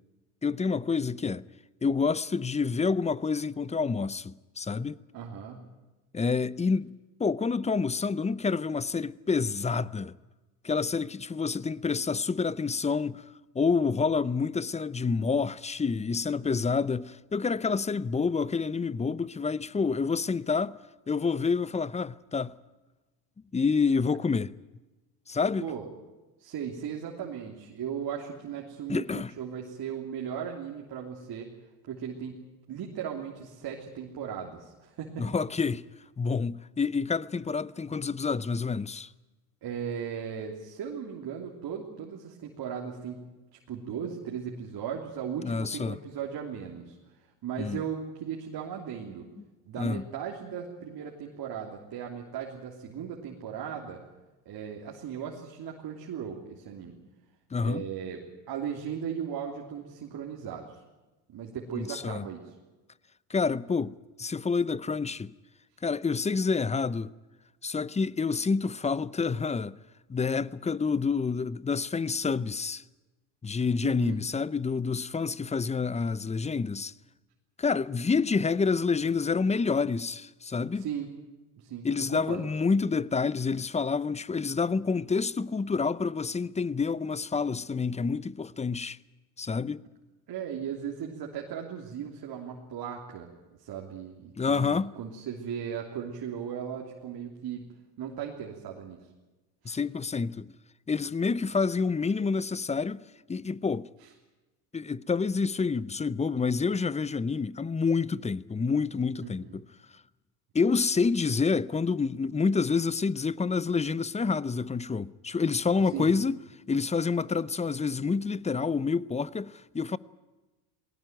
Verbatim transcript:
Eu tenho uma coisa que é, eu gosto de ver alguma coisa enquanto eu almoço, sabe? Aham. É, e, pô, quando eu tô almoçando, eu não quero ver uma série pesada. Aquela série que, tipo, você tem que prestar super atenção, ou rola muita cena de morte e cena pesada. Eu quero aquela série boba, aquele anime bobo que vai, tipo, eu vou sentar, eu vou ver e vou falar, ah, tá, e eu vou comer, sabe? Pô, sei, sei exatamente. Eu acho que Natsume Yuusho vai ser o melhor anime pra você, porque ele tem literalmente sete temporadas. Ok, bom. E, e cada temporada tem quantos episódios, mais ou menos? É, se eu não me engano, todo- todas as temporadas têm tipo doze, treze episódios, a Ah, última tem um só. episódio a menos. Mas Hum, eu queria te dar um adendo. Da ah, metade da primeira temporada até a metade da segunda temporada, é, assim, eu assisti na Crunchyroll esse anime. aham, É, a legenda e o áudio estão desincronizados, mas depois só. acaba isso. Cara, pô, você falou aí da Crunch. Cara, eu sei que isso é errado, só que eu sinto falta da época do, do- das fansubs de, de anime, Uhum. sabe? Do- dos fãs que faziam as legendas. Cara, via de regra as legendas eram melhores, sabe? Sim, sim, eu Eles davam concordo. muito detalhes, eles falavam, tipo, eles davam contexto cultural para você entender algumas falas também, que é muito importante, sabe? É, e às vezes eles até traduziam, sei lá, uma placa, sabe? Aham. E quando você vê a Crunchyroll, ela, tipo, meio que não tá interessada nisso. Cem por cento. Eles meio que fazem o mínimo necessário e, e, pô, e- e talvez isso aí soe bobo, mas eu já vejo anime há muito tempo, muito, muito tempo. Eu sei dizer quando, muitas vezes eu sei dizer quando as legendas estão erradas da Crunchyroll. Tipo, eles falam uma coisa, Sim, eles fazem uma tradução às vezes muito literal ou meio porca, e eu falo,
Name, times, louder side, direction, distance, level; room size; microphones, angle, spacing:
voice 1, 0.4-1.4 1.8-5.0 6.1-6.9 7.2-10.1 10.6-13.2 13.5-20.8 21.1-22.5 23.5-24.5 25.3-25.6 28.9-29.3 35.2-35.8 36.2-39.1 45.4-46.0 47.6-47.8 49.4-49.5 49.8-50.0 57.5-57.8 61.7-62.3 63.3-65.3 65.8-67.1 67.6-69.8 70.1-72.8 73.4-76.9 77.6-80.9 81.8-89.0 89.4-89.8 94.4-94.9 99.6-100.5 100.9-103.0 103.3-103.9 104.7-109.6 110.5-116.4 116.7-120.0, left 5 dB, 15° left, 0.7 m, -28 dB
voice 2, 5.1-5.6 25.6-25.9 26.4-31.5 31.9-32.4 32.7-35.3 39.6-43.2 43.5-47.0 47.4-49.3 49.6-54.0 54.4-57.0 57.6-58.2 58.5-60.8 61.3-62.5 73.8-74.2 80.7-81.2 81.6-81.9 82.1-82.5 90.3-93.3 93.6-97.6 98.0-99.1 99.6-99.8 104.0-104.1 109.2-109.6 115.9-116.1, right 8 dB, 50° right, 3.2 m, -37 dB
20.0 x 18.5 x 9.1 m
supercardioid pair, 75°, 45 cm